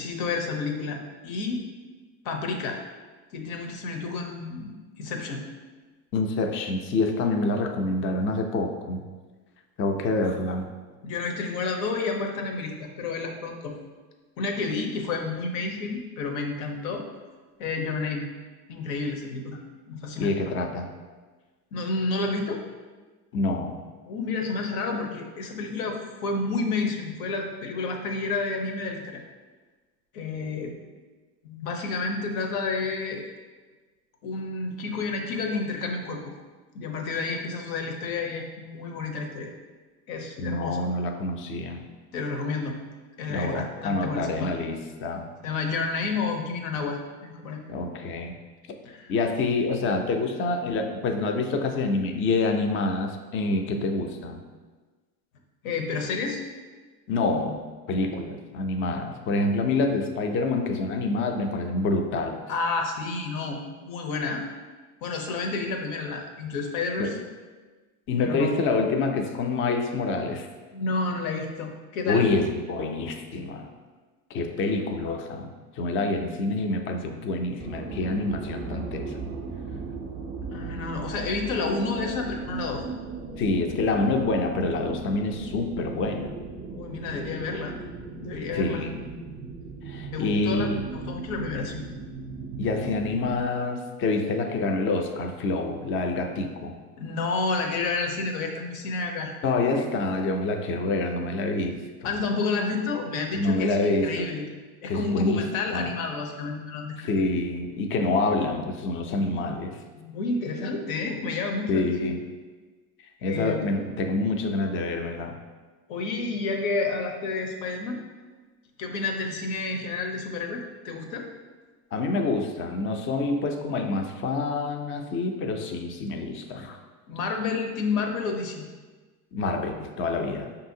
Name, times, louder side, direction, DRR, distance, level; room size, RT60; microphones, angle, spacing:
voice 1, 0.0-1.6 2.2-2.8 3.3-5.4 11.0-13.8 14.4-17.1 17.6-18.3 18.7-19.6 19.9-20.3 21.7-22.6 24.1-29.2 30.1-30.7 31.4-33.3 34.2-36.3 36.7-39.5 40.1-40.8 42.1-42.8 43.2-44.5 45.4-47.6 48.8-49.1 55.6-56.4 62.5-63.6 63.9-64.4 65.0-67.1 68.2-68.6 70.7-72.3 80.5-82.8 86.7-87.8 88.2-88.8 90.1-91.8 97.0-99.3 99.6-99.8 102.0-104.5 104.8-107.1 109.1-109.6 110.0-112.1 113.2-113.7 115.9-118.0 118.8-121.2 127.1-128.7, left 3 dB, 70° left, 3 dB, 0.8 m, -30 dB
voice 2, 6.1-9.0 9.8-10.7 20.2-20.9 23.3-23.8 40.4-41.8 43.3-45.3 47.7-48.4 49.1-54.4 57.1-57.6 57.9-62.4 67.0-67.2 68.1-70.5 72.1-73.7 74.3-79.2 83.4-86.3 88.5-89.1 89.9-90.9 92.6-96.7 99.4-102.2 103.3-104.3 104.8-105.9 107.0-109.8 111.7-112.2 113.2-115.4 121.9-126.8 129.3-130.5, left 3 dB, 30° left, 5 dB, 0.4 m, -27 dB
sound 1, 77.6-93.5, right 4 dB, 25° right, 0.5 m, -37 dB
5.4 x 2.8 x 2.7 m, 1.3 s
hypercardioid pair, 95°, 43 cm